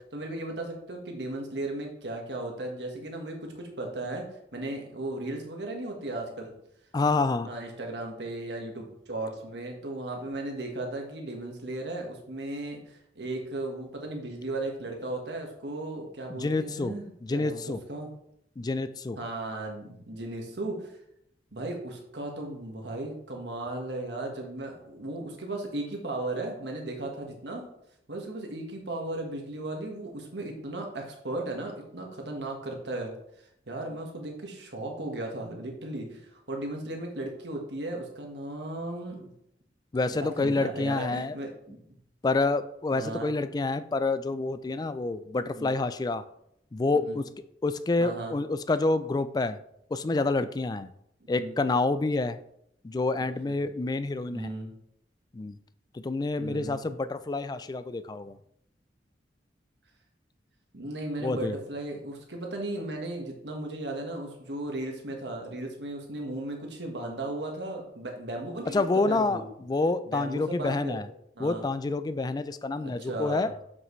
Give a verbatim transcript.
तो मेरे को ये बता सकते हो कि डेमन स्लेयर में क्या क्या होता है? जैसे कि ना मुझे कुछ कुछ पता है, मैंने वो रील्स वगैरह नहीं होती आजकल हाँ हाँ हाँ। इंस्टाग्राम पे या यूट्यूब शॉर्ट्स में, तो वहाँ पे मैंने देखा था कि डेमन स्लेयर है उसमें एक वो पता नहीं बिजली वाला एक लड़का होता है, उसको क्या बोलते जिनेत्सु। हैं, क्या नाम था जिनेत्सु। उसका? जिनेत्सु। हाँ, जिनिसु। भाई उसका तो भाई कमाल है यार। जब मैं वो उसके पास एक ही पावर है, मैंने देखा था जितना, भाई उसके पास एक ही पावर है बिजली वाली, वो उसमें इतना एक्सपर्ट है ना, इतना खतरनाक करता है यार। मैं उसको देख के शॉक हो गया था लिटरली। और डिमन स्लेयर में एक लड़की होती है, उसका नाम वैसे तो याद कई नहीं आ रहा लड़कियां यार। हैं, मैं पर वैसे तो कई हाँ। लड़कियां हैं, पर जो वो होती है ना, वो बटरफ्लाई हम्म, हाशिरा, वो हम्म, हम्म, उसके उसके हाँ उ- हाँ। उसका जो ग्रुप है उसमें ज़्यादा लड़कियां हैं। एक हम्म, कनाओ भी है जो एंड में मेन हीरोइन है। हम्म, हम्म, तो तुमने मेरे हिसाब हम्म। से बटरफ्लाई हाशिरा को देखा होगा। नहीं, मैंने वो होती है। बटरफ्लाई उसके पता नहीं, मैंने जितना मुझे याद है ना, उस जो रील्स में था, रील्स में उसने मुंह में कुछ बांधा हुआ था। बै, बैम्बू नहीं अच्छा, होता वो ना, बैम्बू? वो बैम्बू तांजीरो सा की बांध बहन के। है। वो हाँ। तांजीरो की बहन है जिसका नाम अच्छा। नेजुको है।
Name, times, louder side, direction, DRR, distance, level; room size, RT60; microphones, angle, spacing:
voice 1, 0.0-4.3 4.5-6.6 7.4-17.0 17.3-18.1 19.2-20.9 21.5-27.7 28.1-33.1 33.7-39.3 40.1-41.8 42.9-43.3 45.4-45.7 47.0-47.2 48.0-48.4 51.2-51.5 53.5-53.6 54.3-54.7 56.4-56.8 60.7-69.4 70.1-71.0 71.3-71.6 72.8-73.5, right 2 dB, 75° right, 2 dB, 1.5 m, -36 dB
voice 2, 6.9-7.5 16.3-16.9 17.3-17.8 18.6-19.2 39.9-41.3 42.2-46.2 46.7-47.3 47.6-49.6 49.9-50.9 51.3-52.4 52.8-54.5 55.3-55.6 55.9-58.4 61.2-61.6 68.7-71.1 71.4-73.5, left 3 dB, 20° left, 13 dB, 0.3 m, -28 dB
7.3 x 6.0 x 3.1 m, 0.75 s
head